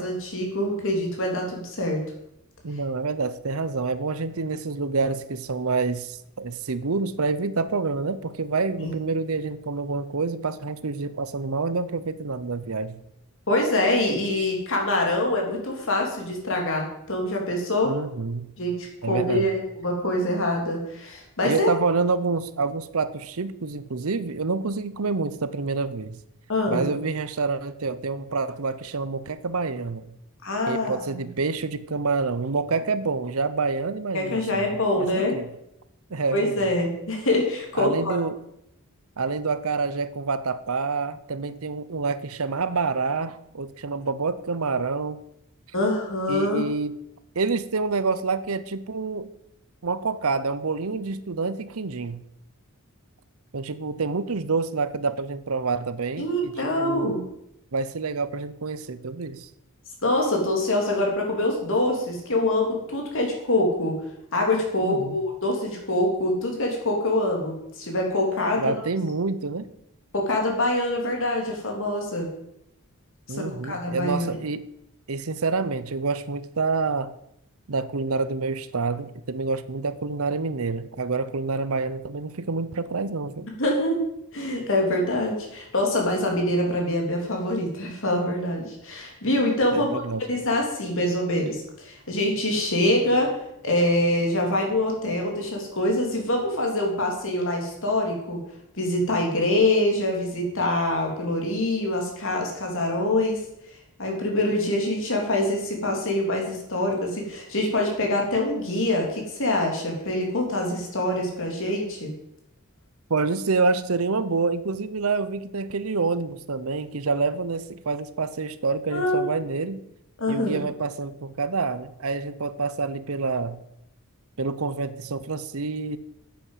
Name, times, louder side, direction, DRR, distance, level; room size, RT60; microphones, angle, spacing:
voice 1, 0.0-2.0 8.8-8.9 13.5-18.0 18.6-21.7 26.5-26.9 30.4-31.3 34.1-35.4 36.3-38.1 45.7-46.6 56.2-57.2 60.0-64.0 64.3-68.7 70.1-72.3 73.3-74.4 83.6-84.0 84.3-89.9 90.3-98.4 98.7-103.4 104.0-112.1 118.9-119.2 120.2-120.6, left 1 dB, 60° left, 0 dB, 3.4 m, -25 dB
voice 2, 2.6-13.0 17.8-18.5 19.0-19.5 21.4-26.2 26.7-30.1 30.7-35.5 36.1-36.7 37.8-38.4 39.2-45.2 46.3-47.0 47.3-49.3 49.8-52.2 53.5-57.2 57.7-59.5 64.8-65.2 68.5-69.7 73.3-74.6 75.1-77.1 77.7-83.5 89.7-90.2 113.1-119.8 120.3-123.6 124.4-126.0, right 4 dB, 70° right, 14 dB, 0.8 m, -27 dB
10.0 x 8.2 x 7.5 m, 0.79 s
head